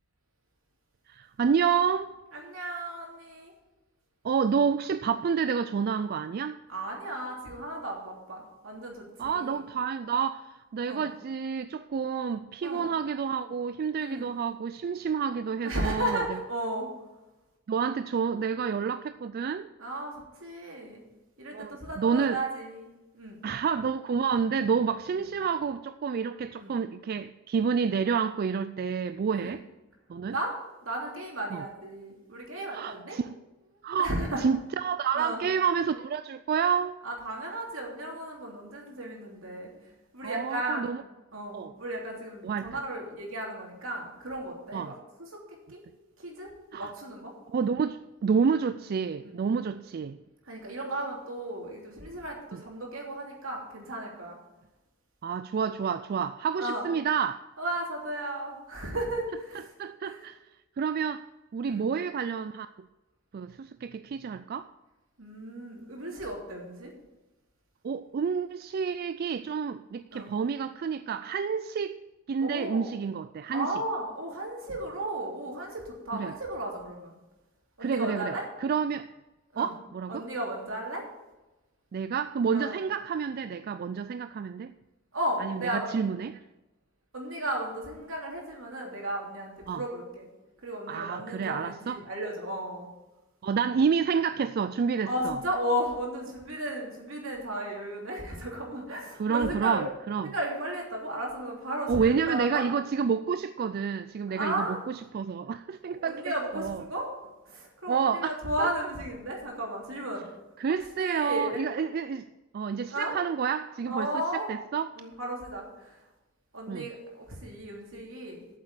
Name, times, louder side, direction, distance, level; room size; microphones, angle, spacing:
voice 1, 1.1-2.1 4.2-6.6 9.2-16.4 17.7-19.7 21.5-22.4 23.4-29.6 30.1-30.4 31.5-31.7 32.7-33.4 33.8-37.0 40.2-41.0 41.5-41.7 42.4-42.8 44.7-44.9 46.7-46.9 47.5-50.2 52.5-52.6 55.2-57.4 59.5-60.4 60.8-61.3 61.5-62.7 63.3-64.7 67.8-72.0 72.3-73.8 76.1-76.3 77.8-79.1 79.6-80.3 81.9-84.7 85.4-86.4 89.7-89.8 90.9-92.1 93.4-95.4 99.2-100.3 101.9-106.2 106.5-106.8 107.9-108.7 110.6-112.3 112.5-114.9 116.7-116.9, right 6 dB, 50° right, 0.3 m, -29 dB
voice 2, 2.3-3.5 6.7-9.6 10.9-11.0 12.6-12.9 14.0-14.3 15.6-16.9 19.8-20.1 20.4-21.0 21.4-23.4 26.6-26.8 29.3-29.5 30.3-30.5 30.8-33.2 34.0-34.5 35.1-35.4 37.0-39.7 40.1-40.9 41.3-44.9 45.2-45.3 45.7-45.8 46.2-47.3 49.2-49.5 50.5-54.4 56.6-56.8 57.6-59.7 60.0-60.2 61.6-61.9 65.2-66.9 70.1-70.3 72.4-72.9 73.5-77.1 77.8-78.4 79.5-79.7 80.1-81.0 82.5-82.8 85.1-85.9 87.1-90.3 90.6-92.9 95.0-99.8 100.2-102.7 104.3-104.8 106.0-107.1 107.5-110.3 110.9-111.6 112.9-113.2 113.9-114.5 115.0-115.9 116.5-118.5, right 1 dB, 80° right, 3.1 m, -34 dB
8.8 x 7.5 x 8.2 m
head